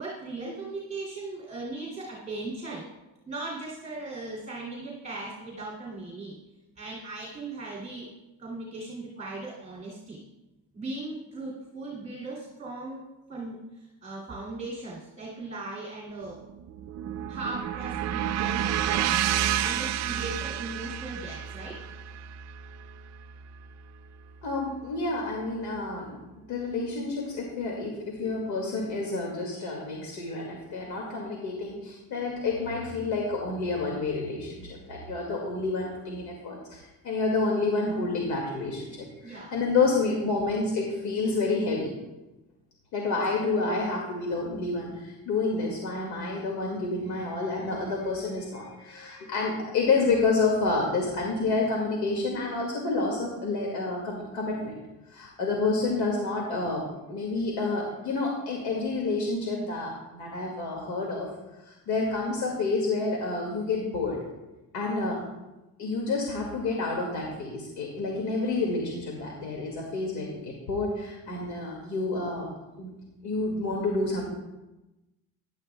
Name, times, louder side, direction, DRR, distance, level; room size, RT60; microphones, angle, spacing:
voice 1, 0.0-2.8 3.3-6.4 6.8-8.1 8.4-10.2 10.7-13.0 13.3-16.4 17.3-19.1 19.5-21.8 39.2-39.5, right 2 dB, 20° right, -5 dB, 2.5 m, -38 dB
sound 1, 16.3-24.6, right 10 dB, 45° right, 0.5 m, -30 dB
voice 2, 24.4-41.9 42.9-54.7 55.1-56.8 57.1-61.3 61.6-64.2 64.7-65.2 65.8-72.5 72.8-72.9 73.2-74.3, left 3 dB, 80° left, -1 dB, 2.1 m, -29 dB
15.5 x 11.0 x 2.2 m, 1.0 s
cardioid pair, 130°, 38 cm